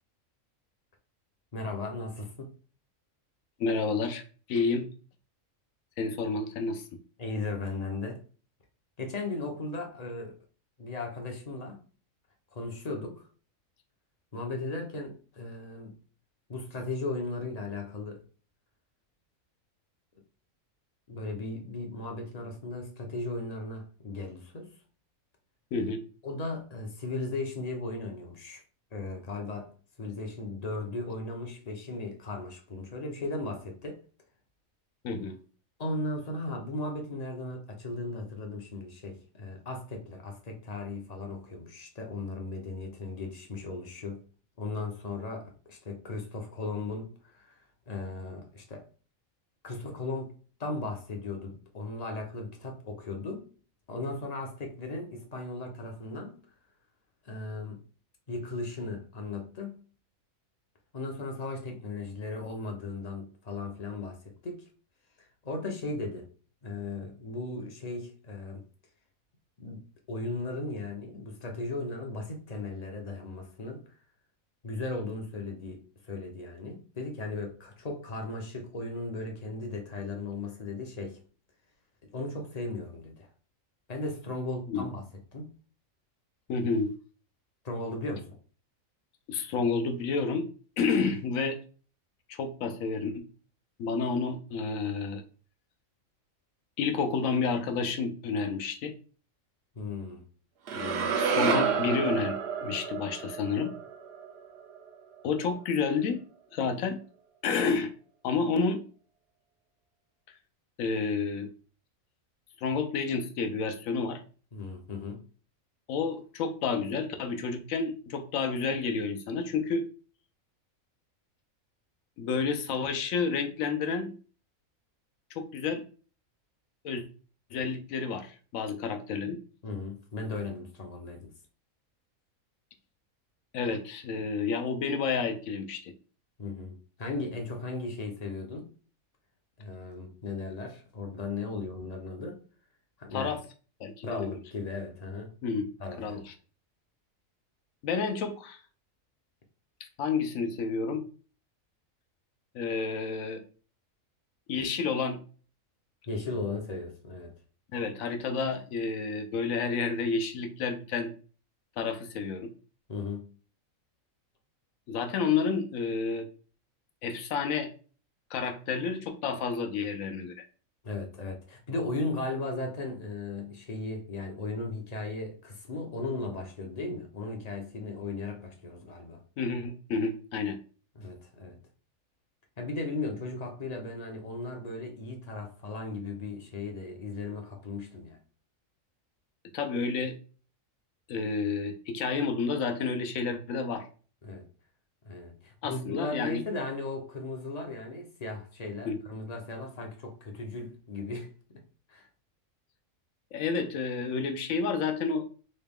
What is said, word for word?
Merhaba, nasılsın? Merhabalar, iyiyim. Seni sormalı, sen nasılsın? İyidir benden de. Geçen gün okulda e, bir arkadaşımla konuşuyorduk. Muhabbet ederken e, bu strateji oyunlarıyla alakalı böyle bir, bir muhabbetin arasında strateji oyunlarına geldi söz. Hı hı. O da e, Civilization diye bir oyun oynuyormuş. E, galiba Civilization dördü oynamış, beşi mi karmaşık bulmuş. Öyle bir şeyden bahsetti. Hı hı. Ondan sonra ha bu muhabbetin nereden açıldığını da hatırladım şimdi şey. E, Aztekler, Aztek tarihi falan okuyormuş işte onların medeniyetinin gelişmiş oluşu. Ondan sonra işte Kristof Kolomb'un e, işte Kristof Kolomb'dan bahsediyordu. Onunla alakalı bir kitap okuyordu. Ondan sonra Azteklerin İspanyollar tarafından e, yıkılışını anlattı. Ondan sonra savaş teknolojileri olmadığından falan filan bahsettik. Orada şey dedi. e, bu şey e, oyunların yani bu strateji oyunlarının basit temellere dayanmasının güzel olduğunu söylediği söyledi yani. Dedi ki yani böyle ka- çok karmaşık oyunun böyle kendi detaylarının olması dedi şey. Onu çok sevmiyorum dedi. Ben de Stronghold'dan bahsettim. Hı hı. Stronghold'u biliyor musun? Stronghold'u biliyorum ve çok da severim. Bana onu e, ilkokuldan bir arkadaşım önermişti. Hmm. Sonra biri önermişti başta sanırım. O çok güzeldi zaten. Ama onun e, Stronghold Legends diye bir versiyonu var. Hı hı hı. O çok daha güzel. Tabii çocukken çok daha güzel geliyor insana. Çünkü böyle savaşı renklendiren çok güzel öz- özellikleri var bazı karakterlerin. Hı hı. Ben de oynadım Stronghold Legends. Evet, e, ya o beni bayağı etkilemişti. Hı hı. Hangi en çok hangi şeyi seviyordun? Ee, ne derler? Orada ne oluyor onların adı? Ha, yani Taraf belki de krallık denir. gibi evet. Hı. Hı, Taraf kral. evet. Ben en çok hangisini seviyorum? Ee, yeşil olan. Yeşil olanı seviyorsun evet. Evet, haritada e, böyle her yerde yeşillikler biten tarafı seviyorum. Hı hı. Zaten onların e, efsane karakterleri çok daha fazla diğerlerine göre. Evet evet. Bir de oyun galiba zaten e, şeyi yani oyunun hikaye kısmı onunla başlıyor değil mi? Onun hikayesini oynayarak başlıyoruz galiba. Hı hı, hı hı, aynen. Evet evet. Ya bir de bilmiyorum çocuk aklıyla ben hani onlar böyle iyi taraf falan gibi bir şeye de izlerime kapılmıştım yani. E, tabii öyle e, hikaye modunda zaten öyle şeyler de var. Evet. Evet. Aslında Buzlular neyse yani de hani o kırmızılar yani siyah şeyler, hı, kırmızılar siyahlar sanki çok kötücül gibi. evet, e, öyle bir şey var zaten o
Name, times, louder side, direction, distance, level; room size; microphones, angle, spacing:
voice 1, 1.5-2.5 7.2-8.2 9.0-10.4 10.8-11.8 12.5-13.3 14.3-15.9 16.5-18.2 21.1-24.7 26.2-28.6 28.9-29.7 30.0-34.0 35.8-44.2 44.6-47.6 47.9-48.8 49.6-53.5 53.9-56.4 57.2-57.8 58.3-59.8 60.9-64.6 65.4-66.3 66.6-68.6 69.6-73.8 74.6-81.2 82.0-83.3 83.9-85.0 85.3-85.5 87.6-88.4 99.8-100.2 114.5-115.3 129.6-131.3 136.4-138.7 139.6-142.4 143.0-143.3 144.0-145.3 145.8-146.2 156.1-157.3 162.9-163.3 170.8-179.2 181.0-181.6 182.6-188.2 194.2-194.5 195.0-201.6 201.9-202.1, left 3 dB, 40° left, 0.6 m, -36 dB
voice 2, 3.6-4.2 4.5-4.9 6.0-6.8 25.7-26.0 35.0-35.4 84.7-84.9 86.5-86.9 89.3-90.5 90.8-91.6 92.3-93.3 93.8-95.2 96.8-98.9 100.7-103.7 105.2-106.2 106.5-107.0 107.4-107.9 108.2-108.8 110.8-111.5 112.6-114.2 115.9-119.9 122.2-124.1 125.3-125.9 126.8-127.0 127.5-129.4 133.5-135.9 143.1-143.4 143.8-144.3 145.4-145.7 146.0-146.3 147.8-148.6 150.0-151.0 152.5-153.4 154.5-155.2 157.7-161.1 161.8-162.5 164.9-166.3 167.0-167.7 168.3-170.4 179.4-180.6 189.5-190.2 191.1-193.9 195.6-196.4 198.9-199.0 203.3-205.3, left 5 dB, 75° left, 1.0 m, -30 dB
sound 1, 100.7-104.9, right 6 dB, 60° right, 0.7 m, -30 dB
4.0 x 2.2 x 3.4 m
omnidirectional pair, 1.4 m